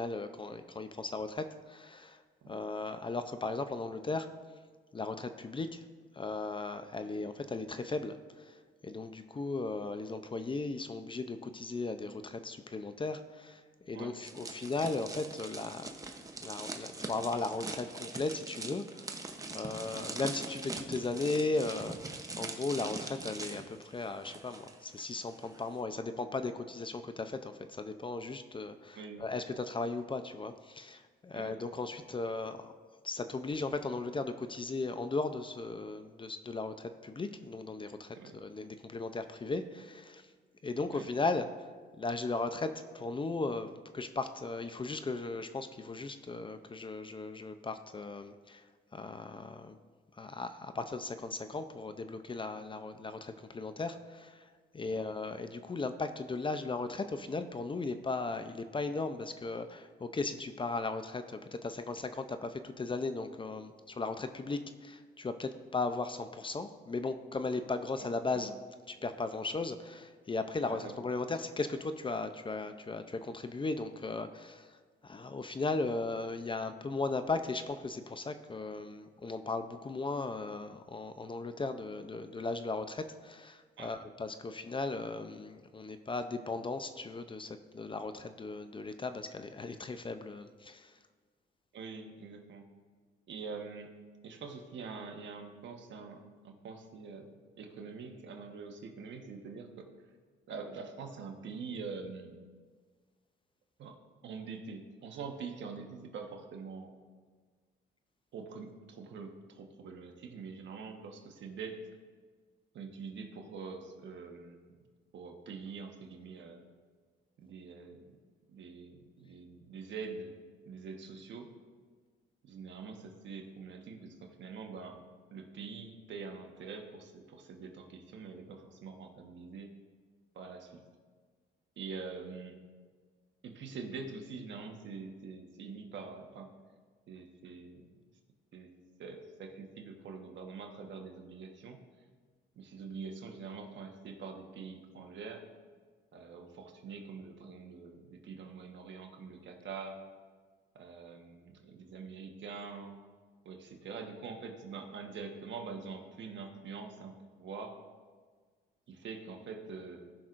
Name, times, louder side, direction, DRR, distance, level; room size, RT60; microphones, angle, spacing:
voice 1, 0.0-4.3 4.9-5.8 6.1-15.9 16.4-19.2 19.5-22.0 22.4-32.7 33.0-40.3 40.6-41.7 41.9-48.6 48.9-49.8 50.2-54.5 54.7-68.5 68.9-74.8 75.0-90.9, left 3 dB, 25° left, 9 dB, 0.5 m, -37 dB
rustling bubblewrap test, 14.2-25.0 25.3-25.6, right 3 dB, 15° right, 0.8 m, -42 dB
voice 2, 28.9-29.3 31.3-31.5 38.1-38.4 40.9-41.1 54.9-55.0 68.0-68.6 70.7-70.9 83.8-84.0 91.7-92.6 93.3-93.9 94.2-99.9 100.5-102.4 103.8-104.0 104.2-106.9 108.3-111.8 112.7-114.7 115.1-116.6 117.4-118.0 118.5-120.3 120.6-121.5 122.4-125.0 125.3-129.7 130.3-130.8 131.8-132.6 133.4-136.5 137.1-138.0 138.5-138.7 139.0-141.8 142.6-145.4 146.1-150.0 150.7-153.0 153.4-157.8 158.9-160.0, right 5 dB, 65° right, 3 dB, 1.3 m, -45 dB
17.5 x 5.9 x 2.6 m, 1.5 s
cardioid pair, 90°, 20 cm